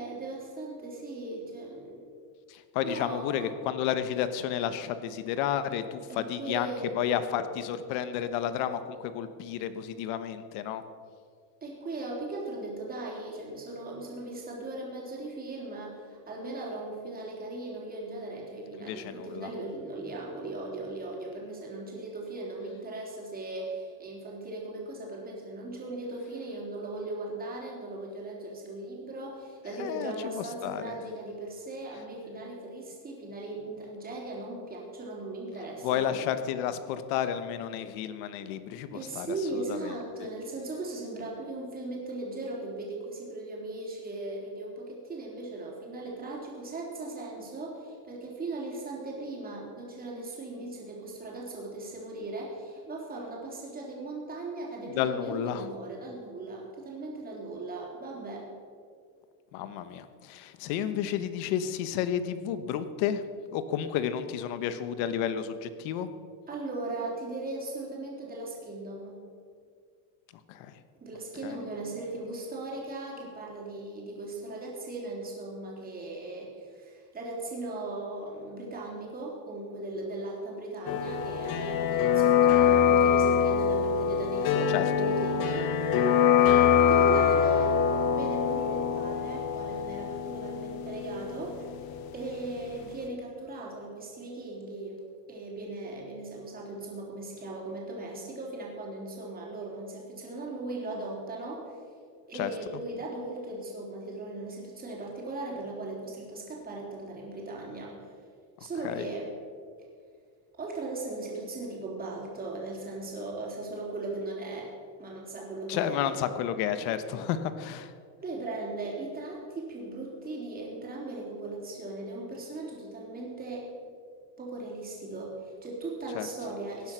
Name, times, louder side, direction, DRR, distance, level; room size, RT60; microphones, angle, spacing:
voice 1, 0.0-2.1 2.8-3.5 6.1-7.3 11.6-36.1 38.9-58.5 66.5-69.2 71.0-86.1 86.4-87.7 88.1-91.7 92.1-95.0 95.3-101.7 102.3-107.9 108.6-109.3 110.6-114.7 115.0-116.2 118.2-123.7 124.4-126.9, right 2 dB, 20° right, -3 dB, 3.7 m, -38 dB
voice 2, 2.5-10.8 18.8-19.5 29.8-31.0 35.8-40.0 54.9-55.7 59.5-63.2 63.5-66.1 70.5-70.8 71.4-71.6 84.7-84.9 102.3-102.5 108.8-109.1 115.7-117.9 126.1-126.3, left 9 dB, 85° left, 11 dB, 1.2 m, -31 dB
sound 1, 80.8-92.6 92.8-92.9, left 7 dB, 55° left, 1.4 m, -24 dB
18.0 x 10.5 x 6.2 m, 2.1 s
cardioid pair, 165°, 45 cm